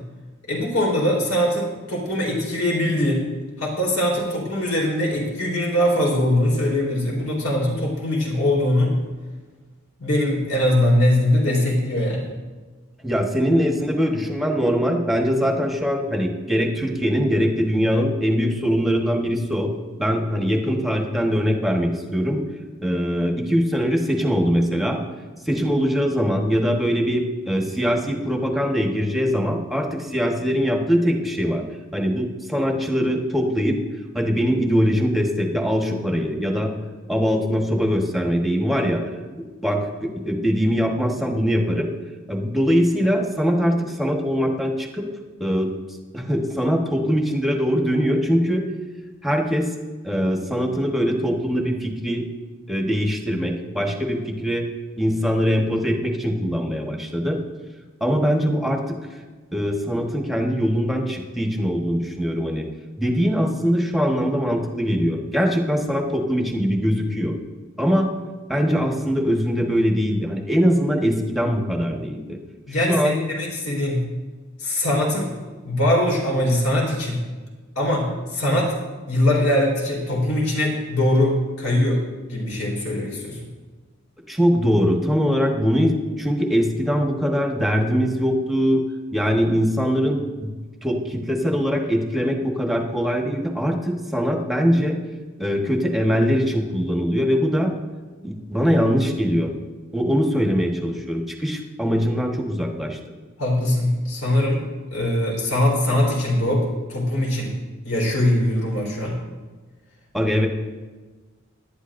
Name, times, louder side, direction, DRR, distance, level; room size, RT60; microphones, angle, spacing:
voice 1, 0.5-3.2 3.6-8.9 10.0-12.3 72.7-74.0 74.6-75.3 75.7-77.2 77.8-78.7 79.1-82.0 82.3-83.4 103.4-104.6 104.9-106.6 106.9-107.5 107.8-109.2, left 1 dB, 75° left, -3 dB, 4.2 m, -21 dB
voice 2, 13.0-19.7 20.0-22.4 22.8-25.0 25.5-31.6 31.9-33.8 34.1-36.7 37.1-39.0 39.6-41.9 42.3-45.1 45.4-45.7 46.1-48.7 49.2-49.7 50.0-52.2 52.7-54.7 55.0-57.4 58.0-59.0 59.5-62.6 63.0-67.3 67.8-68.1 68.5-72.4 72.9-73.2 84.3-88.8 89.1-90.5 90.8-95.0 95.4-97.7 98.2-99.5 99.9-103.0 110.1-110.5, equal, ahead, 1 dB, 1.3 m, -22 dB
17.5 x 11.5 x 2.6 m, 1.3 s
head